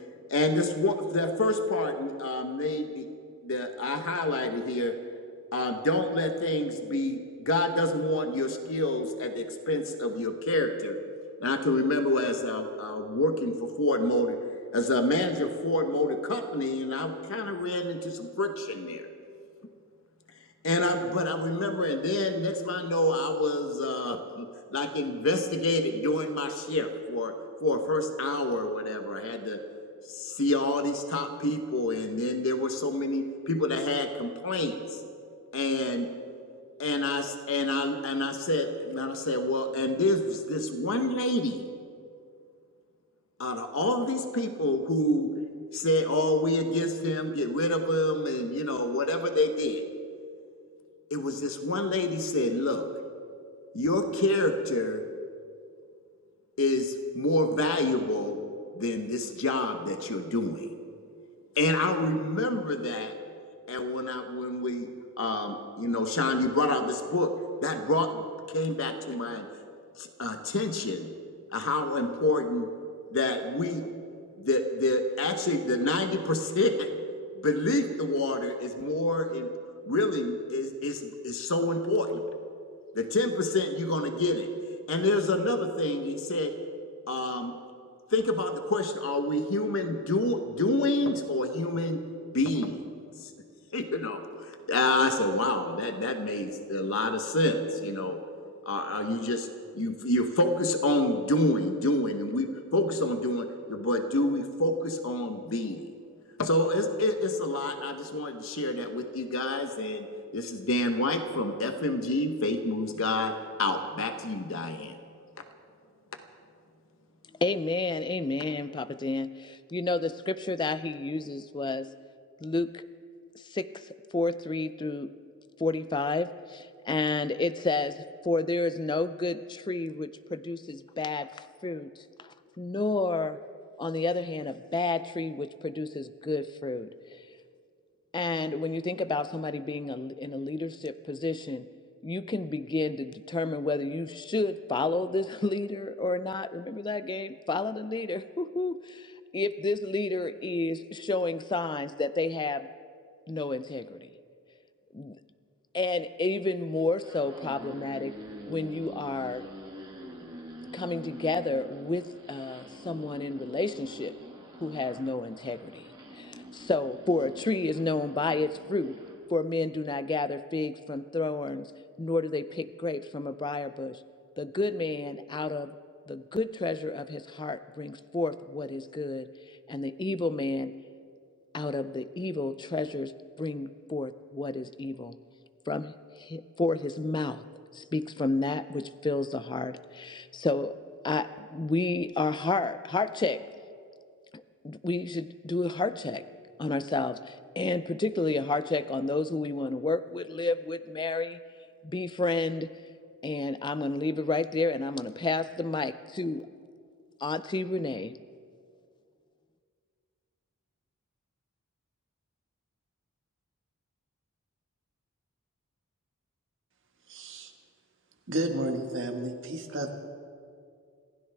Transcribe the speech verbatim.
And this one, that first part, um, they, the, I highlighted here, uh, don't let things be, God doesn't want your skills at the expense of your character. And I can remember as uh, uh, working for Ford Motor, as a manager of Ford Motor Company, and I kind of ran into some friction there. And I, but I remember, and then next thing I know, I was uh, like investigated during my shift for, for a first hour or whatever. I had to see all these top people, and then there were so many people that had complaints, and and I and I and I said, and I said, well, and there's this one lady out of all these people who said, oh, we against him, get rid of him, and you know whatever they did. It was this one lady said, look, your character is more valuable than this job that you're doing. And I remember that, and when I when we um, you know, Sean, you brought out this book, that brought came back to my uh, attention of how important that we the the actually the ninety percent beneath the water is more in, really is, is is so important. The ten percent you're gonna get it. And there's another thing he said, um, think about the question, are we human do, doings or human beings? You know, I said, wow, that, that makes a lot of sense, you know. Uh, you just, you you focus on doing, doing, and we focus on doing, but do we focus on being? So it's, it, it's a lot. I just wanted to share that with you guys. And this is Dan White from F M G, Faith Moves God Out. Back to you, Diane. Amen, amen, Papa Dan. You know, the scripture that he uses was Luke six, forty-three through forty-five. And it says, for there is no good tree which produces bad fruit, nor, on the other hand, a bad tree which produces good fruit. And when you think about somebody being a, in a leadership position, you can begin to determine whether you should follow this leader or not. Remember that game? Follow the leader. If this leader is showing signs that they have no integrity. And even more so problematic when you are coming together with uh, someone in relationship who has no integrity. So, for a tree is known by its fruit, for men do not gather figs from thorns, nor do they pick grapes from a briar bush. The good man out of the good treasure of his heart brings forth what is good, and the evil man out of the evil treasures bring forth what is evil. From for his mouth speaks from that which fills the heart. So I, we are heart heart check. We should do a heart check on ourselves, and particularly a heart check on those who we want to work with, live with, marry, befriend. And I'm going to leave it right there, and I'm going to pass the mic to Auntie Renee. Good morning, family. Peace, love,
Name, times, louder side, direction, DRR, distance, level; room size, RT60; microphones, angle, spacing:
voice 1, 0.3-3.1 3.4-4.9 5.5-11.0 11.4-14.4 14.7-19.0 20.6-27.3 27.6-29.6 30.1-34.8 35.5-36.1 36.8-41.6 43.4-45.3 45.7-49.8 51.1-52.8 53.7-55.0 56.6-58.4 58.7-60.7 61.6-63.1 63.7-64.9 65.2-67.3 67.6-68.2 68.5-69.5 70.0-71.1 71.5-72.7 73.1-73.9 74.4-76.9 77.4-79.5 79.8-82.2 82.9-84.5 84.9-86.5 87.1-87.5 88.1-92.0 92.3-92.8 93.2-93.3 93.7-98.2 98.7-99.5 99.7-105.8 106.4-110.1 110.3-115.0, left 2 dB, 65° left, 7 dB, 1.0 m, -28 dB
voice 2, 117.4-121.9 122.4-122.8 123.3-125.1 125.6-131.9 132.6-133.4 133.8-136.9 138.1-141.7 142.0-152.7 153.3-154.1 154.9-155.2 155.7-158.1 158.5-159.5 160.7-164.1 164.6-169.0 169.3-171.7 172.0-174.0 174.4-175.7 176.1-180.8 181.5-185.2 185.7-187.4 187.7-190.7 191.0-193.4 194.3-196.2 196.6-201.4 201.8-202.7 203.2-206.5 207.2-208.2, left 3 dB, 20° left, 14 dB, 0.4 m, -31 dB
sound 1, 157.0-169.2, equal, 20° right, 2.0 m, -45 dB
voice 3, 217.1-217.5 218.3-219.9, right 1 dB, 55° right, 4 dB, 1.6 m, -32 dB
26.0 x 16.0 x 3.4 m, 2.3 s
head